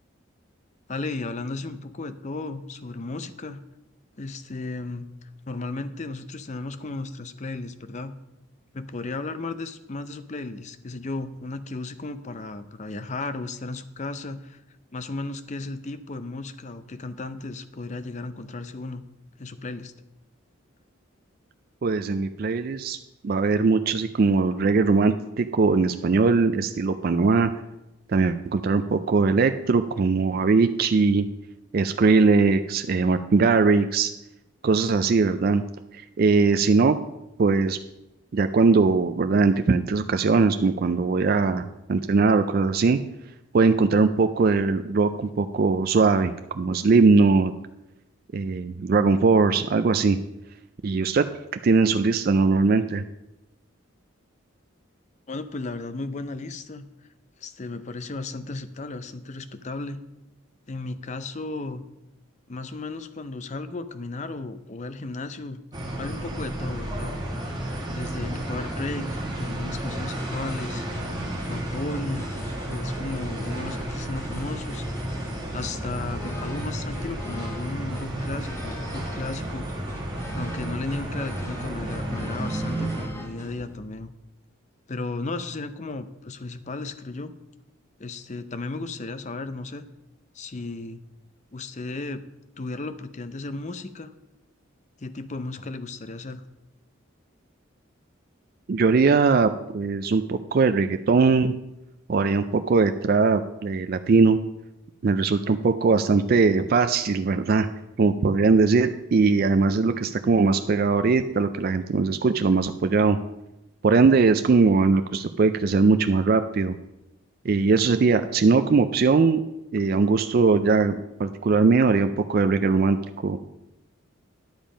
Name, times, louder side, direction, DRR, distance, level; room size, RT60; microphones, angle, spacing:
voice 1, 0.9-3.6 4.2-8.1 8.7-14.6 14.9-19.0 19.4-19.9 55.3-56.9 57.4-60.0 60.7-61.8 62.5-65.6 66.0-67.2 67.9-70.8 71.5-72.3 72.7-74.8 75.5-79.6 80.3-84.1 84.9-87.3 88.0-89.8 90.3-91.0 91.5-92.2 92.6-94.1 95.0-96.4, left 3 dB, 35° left, 11 dB, 0.5 m, -34 dB
voice 2, 21.8-23.0 23.2-27.5 28.1-31.3 31.7-34.1 34.6-35.6 36.2-37.0 37.4-37.8 38.3-43.0 43.5-47.5 48.3-50.2 50.8-51.3 51.6-53.0 98.7-101.5 102.1-104.4 105.0-107.7 108.0-113.2 113.8-116.7 117.4-119.4 119.7-123.4, right 4 dB, 45° right, 9 dB, 0.3 m, -20 dB
sound 1, 65.7-83.1, right 1 dB, 20° right, 1.7 m, -32 dB
sound 2, 67.3-83.8, left 1 dB, 15° left, 1.0 m, -42 dB
10.5 x 7.2 x 5.1 m, 0.91 s
head